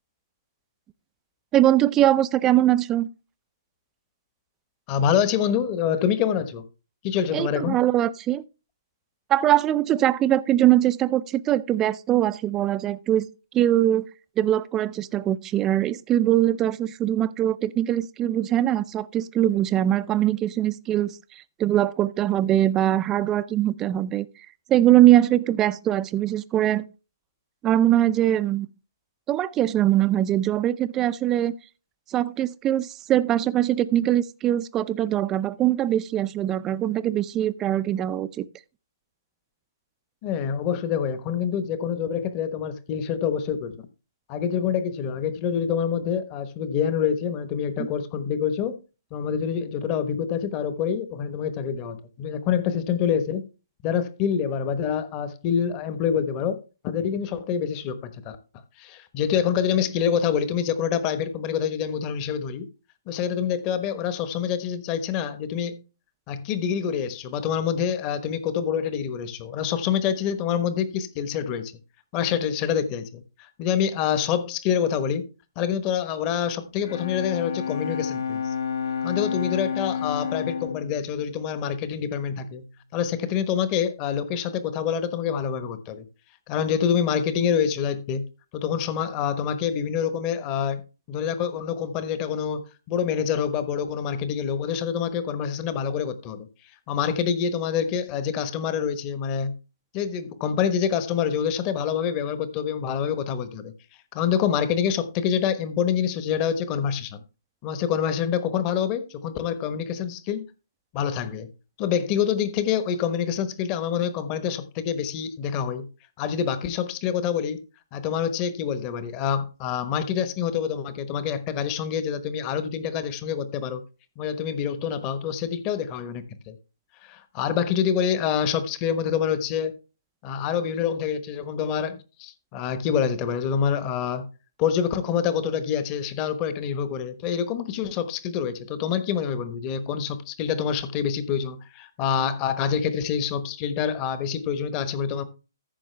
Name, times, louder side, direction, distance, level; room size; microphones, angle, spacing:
voice 1, 1.5-3.1 7.3-8.4 9.3-13.3 13.5-14.0 14.4-21.1 21.6-24.3 24.7-26.8 27.6-28.7 29.3-31.5 32.1-38.4 47.8-47.9, right 12 dB, 20° right, 0.5 m, -22 dB
voice 2, 4.9-6.6 7.0-7.8 40.2-43.8 44.3-48.8 49.1-53.4 53.8-56.6 56.8-58.4 58.8-62.7 63.1-65.8 66.3-71.7 72.1-75.3 75.6-78.5 79.0-82.6 82.9-86.0 86.5-88.2 88.5-90.8 91.1-96.5 96.9-99.5 99.9-103.7 104.1-107.2 107.6-110.5 110.9-111.5 111.8-115.8 116.2-117.6 117.9-123.8 124.2-126.6 127.0-129.8 130.2-134.3 134.6-145.2, left 8 dB, 30° left, 1.2 m, -26 dB
Bowed string instrument, 76.7-82.3, left 7 dB, 65° left, 1.6 m, -31 dB
14.0 x 6.3 x 3.4 m
hypercardioid pair, 140°, 2 cm